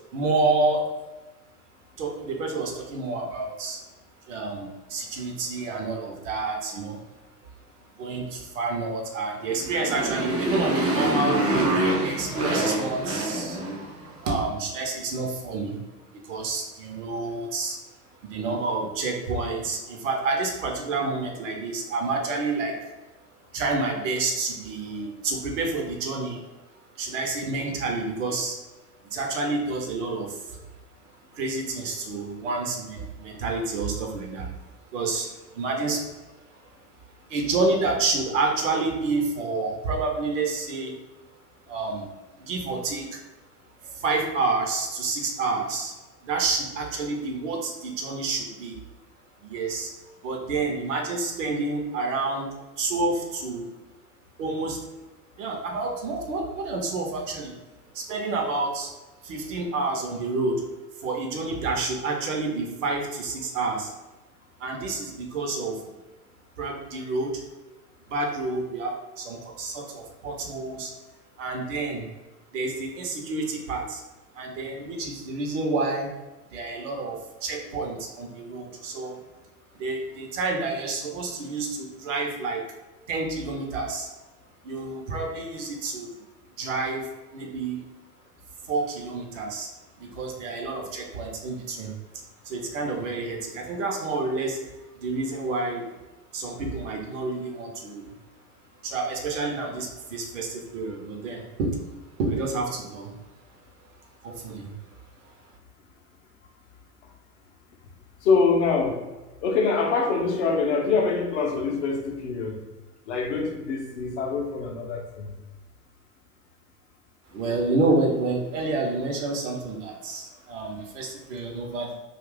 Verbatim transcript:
more, talk, the person was talking more about um, security and all of that, you know, going to far north, and the experience actually, even on the normal experience is not, um, should I say it's not funny, because the roads, the number of checkpoints. In fact, at this particular moment like this, I'm actually like trying my best to be, to prepare for the journey, should I say mentally, because it actually does a lot of crazy things to one's mentality or stuff like that. Because imagine a journey that should actually be for probably, let's say, um, give or take five hours to six hours. That should actually be what the journey should be. Yes, but then imagine spending around twelve to almost, yeah, about not more, more than twelve actually, spending about fifteen hours on the road for a journey that should actually be five to six hours. And this is because of the road, bad road, we have some sort of potholes, and then there's the insecurity part, and then which is the reason why there are a lot of checkpoints on the road. So the, the time that you're supposed to use to drive like ten kilometers, you probably use it to drive maybe four kilometers because there are a lot of checkpoints in between. So it's kind of very hectic. I think that's more or less the reason why some people might not really want to travel, especially now this this festive period. But then we just have to go, hopefully. So now, okay, now apart from this travel, now do you have any plans for this festive period? Like going to this, this, away from another thing? Well, you know, when, when earlier you mentioned something that um, the festive period over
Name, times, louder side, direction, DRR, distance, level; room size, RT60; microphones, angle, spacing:
voice 1, 0.1-0.9 2.0-3.8 4.3-7.0 7.9-13.6 14.2-15.8 16.1-17.8 18.2-22.9 23.5-26.4 27.0-28.6 29.0-30.6 31.3-36.2 36.5-36.8 37.3-41.0 41.7-42.1 42.4-43.2 43.8-46.0 46.2-48.8 49.4-49.9 50.2-53.6 54.4-54.8 55.4-57.6 57.9-58.9 59.2-60.7 61.0-63.9 64.6-66.0 66.6-67.4 68.1-70.9 71.4-72.1 72.5-74.0 74.3-76.1 76.5-79.2 79.8-82.7 83.1-84.1 84.6-86.2 86.6-87.9 88.6-89.7 90.0-91.9 92.4-94.6 94.9-95.9 96.3-98.1 98.8-101.8 102.2-103.2 104.2-104.7 117.3-122.0, right 3 dB, 50° right, 1 dB, 0.7 m, -29 dB
Motorcycle, 9.4-14.1, right 2 dB, 20° right, 0.4 m, -26 dB
voice 2, 108.2-109.0 109.4-112.6 113.1-115.3, left 4 dB, 50° left, 1 dB, 0.6 m, -24 dB
2.6 x 2.4 x 3.6 m, 1.1 s
figure-of-eight pair, 90°, 48 cm